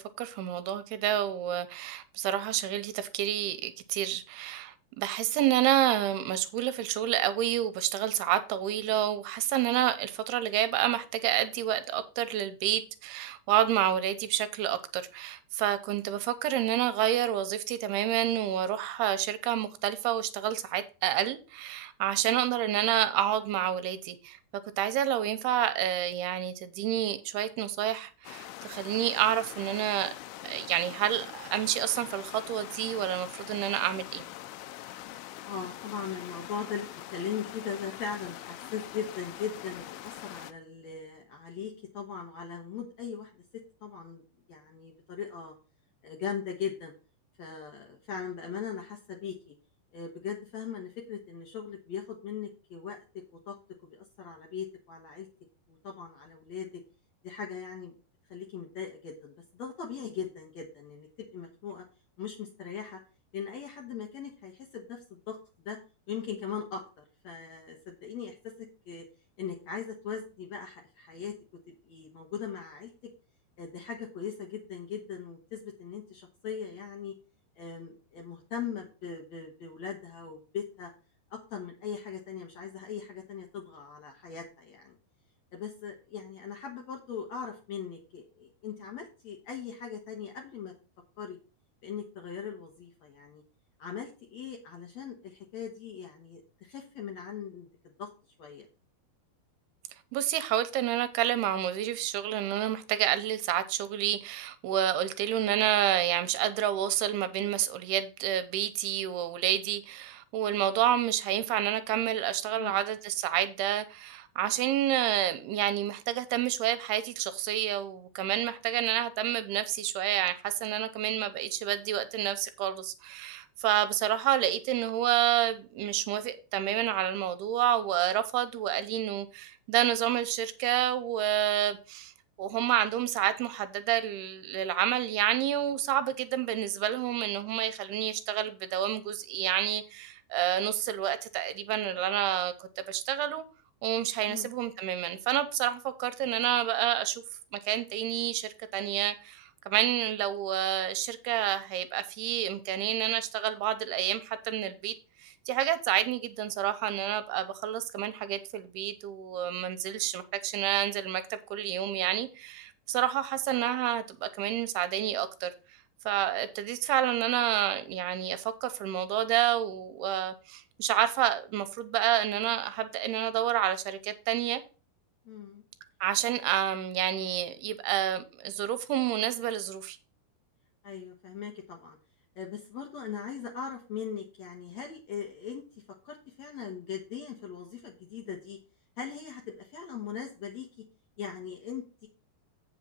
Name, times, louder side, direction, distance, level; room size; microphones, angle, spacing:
voice 1, 0.0-24.4 24.8-30.1 30.4-34.2 100.1-132.1 132.4-143.4 143.8-147.2 147.5-154.9 155.2-165.5 166.1-174.6 176.0-180.0, right 12 dB, 85° right, 2.7 m, -29 dB
sound 1, 28.2-40.5, left 14 dB, 85° left, 2.5 m, -44 dB
voice 2, 35.4-43.4 43.8-44.2 44.5-45.5 46.0-46.9 47.4-49.5 49.9-53.0 53.5-53.6 53.8-55.3 55.7-56.8 57.2-57.9 58.3-61.8 62.2-63.0 63.3-65.4 65.6-65.8 66.1-68.3 68.9-69.0 69.4-71.4 71.8-72.9 73.6-77.1 77.6-80.9 81.3-84.9 85.5-90.7 91.2-91.4 91.8-93.4 93.8-97.7 98.0-98.1 98.4-98.7 112.6-112.8 144.3-144.5 175.2-175.6 180.8-182.0 182.3-185.6 186.0-188.6 189.0-190.7 191.2-192.1, left 7 dB, 65° left, 1.7 m, -39 dB
8.8 x 5.9 x 4.3 m
omnidirectional pair, 4.6 m